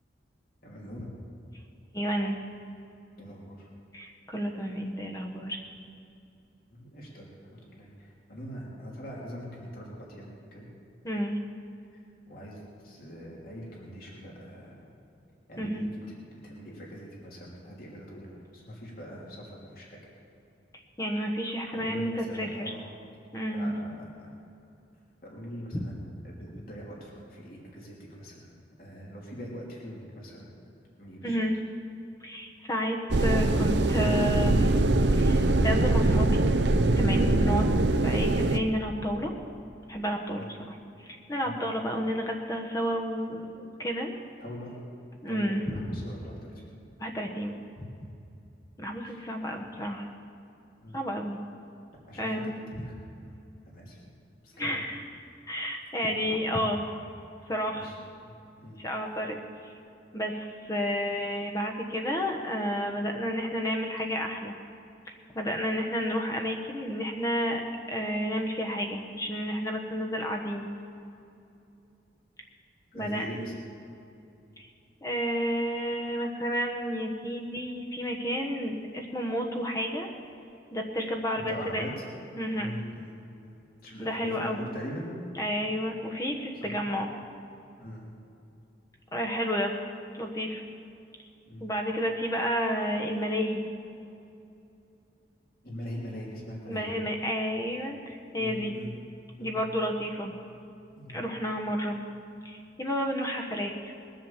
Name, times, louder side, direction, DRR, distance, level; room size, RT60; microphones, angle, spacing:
voice 1, 0.6-1.1 3.2-3.7 6.7-10.7 12.3-14.8 15.5-20.1 21.7-22.9 23.5-24.3 25.2-30.5 31.0-31.4 37.2-37.5 40.4-40.5 41.4-41.6 44.4-44.8 45.3-46.7 49.0-49.2 50.8-51.0 52.1-52.9 53.2-53.3 53.7-54.0 54.4-54.7 57.7-58.0 58.2-58.8 72.9-73.5 81.5-82.0 82.6-83.1 83.4-83.5 83.8-85.1 86.6-86.8 87.8-88.1 91.5-91.7 95.6-96.8 98.3-98.9 99.4-99.6 101.0-101.2, equal, 50° left, -4 dB, 3.2 m, -42 dB
voice 2, 1.9-2.4 3.9-5.6 11.0-11.4 15.6-15.8 21.0-22.6 23.3-23.7 25.7-25.8 31.2-31.6 32.2-34.8 35.2-36.4 37.0-37.7 38.0-39.3 39.9-44.1 45.2-45.6 47.0-47.9 48.8-50.1 50.9-51.4 52.2-52.5 54.6-56.8 57.5-57.9 58.8-59.4 59.6-59.7 60.1-64.5 65.3-67.6 67.9-70.7 72.9-73.5 74.6-74.7 75.0-80.1 80.7-81.8 82.4-82.7 84.0-84.6 85.3-87.1 89.1-89.8 90.2-90.6 91.6-93.7 96.7-98.7 99.4-100.3 101.1-102.0 102.4-103.7, equal, 20° left, 2 dB, 1.2 m, -31 dB
sound 1, 33.1-38.6, right 2 dB, 70° right, 0.7 m, -23 dB
21.0 x 7.5 x 7.4 m, 2.7 s
head